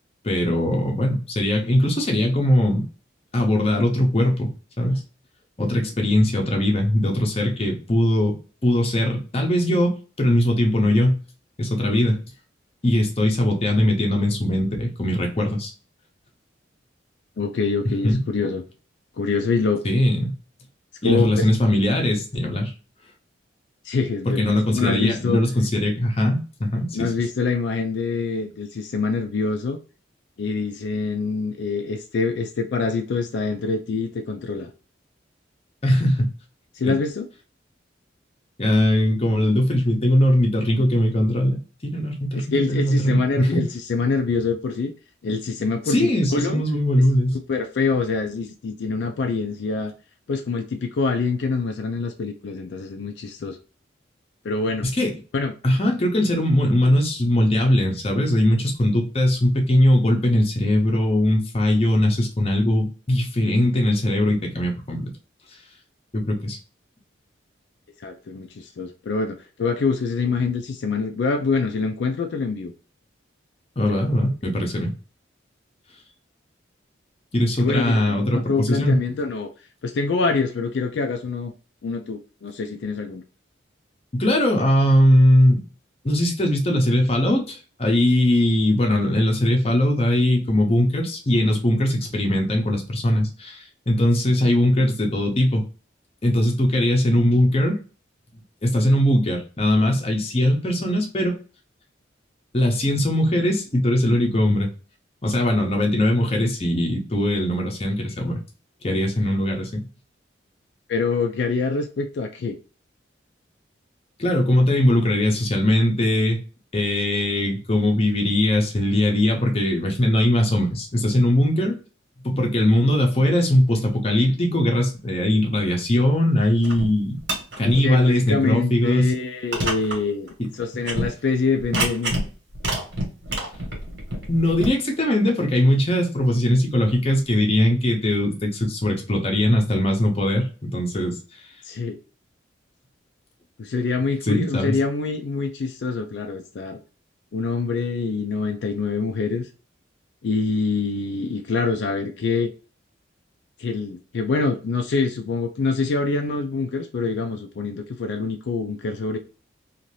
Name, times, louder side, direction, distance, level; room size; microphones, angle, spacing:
voice 1, 0.2-2.9 3.3-4.5 4.8-5.0 5.6-8.4 8.6-11.2 11.6-12.2 12.8-15.7 18.0-18.2 19.8-20.4 21.0-22.7 24.3-27.1 35.8-36.3 36.8-36.9 38.6-43.7 45.9-47.4 54.8-55.1 55.6-65.1 66.1-66.6 73.8-74.9 77.3-79.0 84.1-85.6 86.0-95.7 96.2-97.8 98.6-101.4 102.5-104.7 105.2-108.4 108.8-109.9 114.2-116.4 116.7-121.8 122.2-127.2 127.6-129.1 130.4-130.5 134.3-141.2 144.2-144.8, left 1 dB, 30° left, 0.7 m, -20 dB
voice 2, 17.4-18.6 19.2-19.8 21.0-21.4 23.8-25.4 26.9-29.8 30.4-34.7 36.7-37.3 42.3-44.9 45.2-46.6 47.5-49.9 50.3-53.6 54.4-54.9 55.3-55.5 68.0-72.7 73.9-74.0 77.6-79.5 79.8-81.5 81.8-83.2 110.9-112.6 127.7-132.1 141.6-142.0 143.6-146.8 147.3-149.5 150.2-152.5 153.6-159.2, left 4 dB, 70° left, 0.4 m, -25 dB
sound 1, 126.6-126.9 127.2-127.8 128.2-128.3 129.0-129.1 129.5-130.0 130.3-130.4 130.8-131.1 131.6-132.2 132.5-134.7, right 1 dB, 65° right, 1.3 m, -27 dB
2.6 x 2.5 x 3.0 m
head